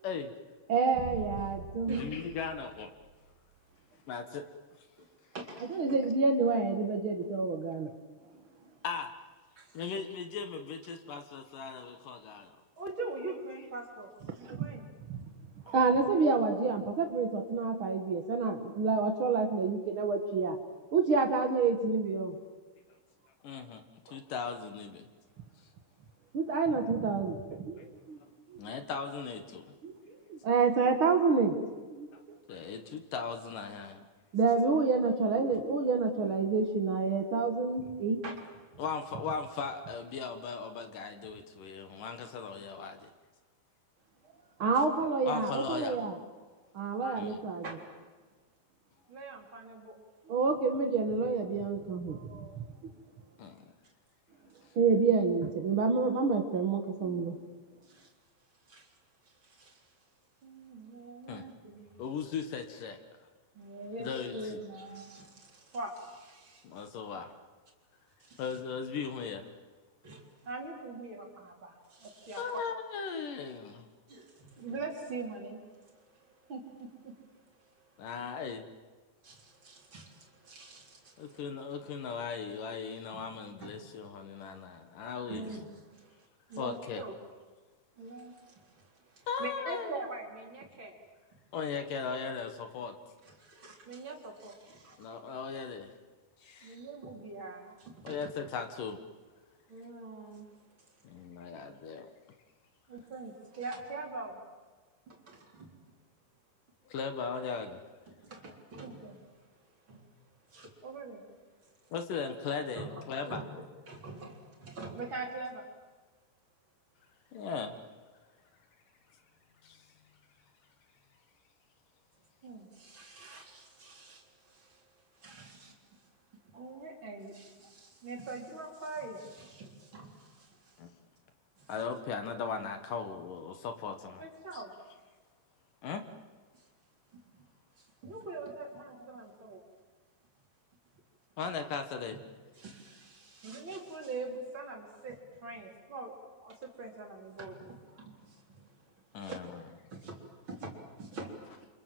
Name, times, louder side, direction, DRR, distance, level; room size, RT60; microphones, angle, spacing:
voice 1, 0.0-0.4 1.9-2.9 4.1-4.5 4.8-4.9 8.8-9.1 9.7-12.5 15.7-15.8 23.4-25.1 28.6-29.7 32.1-32.2 32.5-34.1 38.8-43.1 45.2-46.0 47.0-47.4 53.4-53.6 61.3-61.5 62.0-63.0 64.0-64.6 66.6-67.3 68.4-69.5 72.4-73.9 78.0-78.7 81.2-85.6 86.6-87.0 89.3-90.0 91.5-93.0 95.0-95.9 96.4-96.8 98.0-99.0 101.0-102.1 106.9-107.8 111.9-113.4 117.3-117.8 119.6-119.9 130.8-131.0 131.7-134.2 134.5-134.6 135.8-136.0 141.4-142.2 149.1-149.6, left 6 dB, 60° left, 8 dB, 2.6 m, -38 dB
voice 2, 0.7-2.0 5.7-7.9 14.5-14.7 15.1-15.3 15.7-20.6 20.9-22.4 24.1-24.2 26.3-28.2 28.5-28.6 29.8-29.9 30.3-31.6 31.9-32.1 34.3-38.2 44.6-46.2 46.7-47.6 50.3-52.6 54.7-57.4, right 4 dB, 80° right, 5 dB, 1.1 m, -28 dB
sound 1, 0.9-3.6, right 7 dB, 60° right, 3.9 m, -44 dB
voice 3, 5.3-5.7 9.6-9.8 12.8-14.1 14.4-14.9 38.2-38.4 44.7-44.8 47.6-47.8 49.1-50.0 57.8-58.1 58.7-58.9 59.2-59.9 60.4-61.9 63.5-66.6 68.2-68.4 70.0-72.5 74.1-77.2 77.7-77.8 79.2-81.4 83.1-83.2 83.6-83.8 85.3-87.1 88.0-90.9 93.3-95.1 96.6-98.3 99.7-100.5 102.9-104.4 105.1-105.8 108.1-109.3 109.9-110.1 110.5-111.2 112.8-113.5 113.9-115.7 122.4-124.8 125.2-125.8 126.5-130.8 131.6-131.7 134.2-134.7 136.5-136.6 137.1-137.4 137.8-139.6 142.1-142.2 142.6-146.1 146.4-148.7 149.2-149.4 149.9-151.4, right 3 dB, 30° right, 0 dB, 4.1 m, -44 dB
29.0 x 26.5 x 7.7 m, 1.4 s
omnidirectional pair, 5.2 m